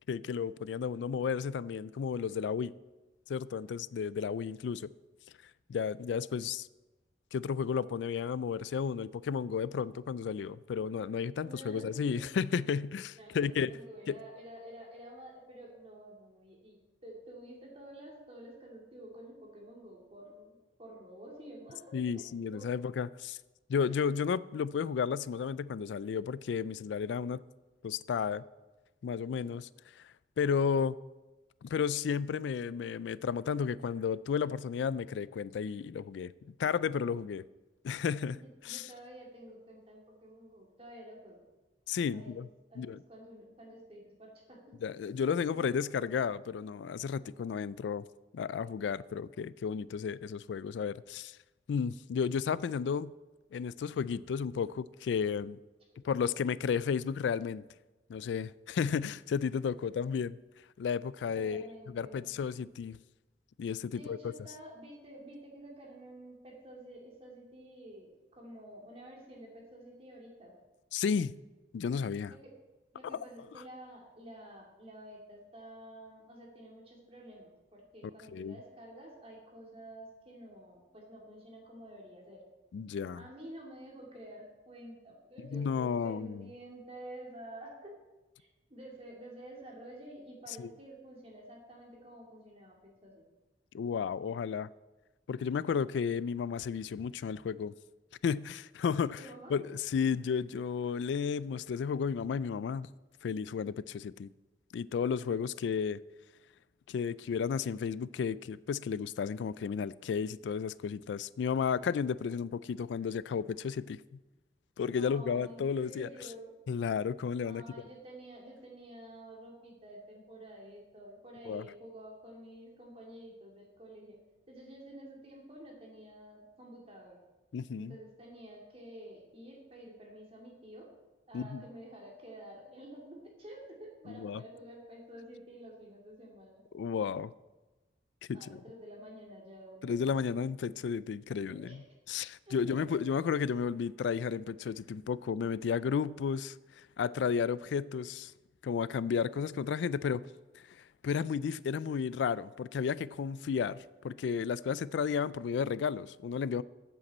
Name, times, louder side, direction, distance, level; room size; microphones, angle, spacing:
voice 1, 0.1-2.7 3.3-4.9 5.7-6.7 7.3-13.7 14.1-14.2 21.9-23.4 23.7-27.4 27.8-28.4 29.0-29.6 30.4-31.0 31.6-37.4 37.8-38.9 41.9-42.5 42.8-43.0 44.8-48.0 48.3-51.4 51.7-53.1 53.5-55.6 56.0-57.6 58.1-60.4 60.8-63.0 63.6-64.2 70.9-71.3 71.7-72.3 73.1-73.2 78.3-78.6 82.7-83.2 85.5-86.5 90.6-90.7 93.7-94.7 95.3-97.7 98.2-99.2 99.5-102.9 103.2-104.3 104.7-106.0 106.9-114.2 114.8-116.1 116.7-117.6 121.5-121.6 127.5-128.0 131.3-131.6 134.2-134.4 136.7-137.3 138.3-138.6 139.8-141.8 142.1-148.3 148.6-150.2 150.5-153.8 154.0-156.6, left 6 dB, 85° left, 0.3 m, -33 dB
voice 2, 11.4-12.2 13.1-16.8 17.0-22.7 38.3-41.4 42.1-44.6 45.5-45.7 61.3-62.3 63.9-70.5 72.9-82.4 83.1-88.0 88.4-92.8 93.0-93.2 99.2-99.5 115.0-116.5 117.4-124.2 124.5-127.2 127.8-130.9 131.3-136.6 138.3-140.2 141.4-141.8 142.5-142.8, right 1 dB, 35° right, 2.6 m, -50 dB
14.5 x 7.9 x 4.2 m
head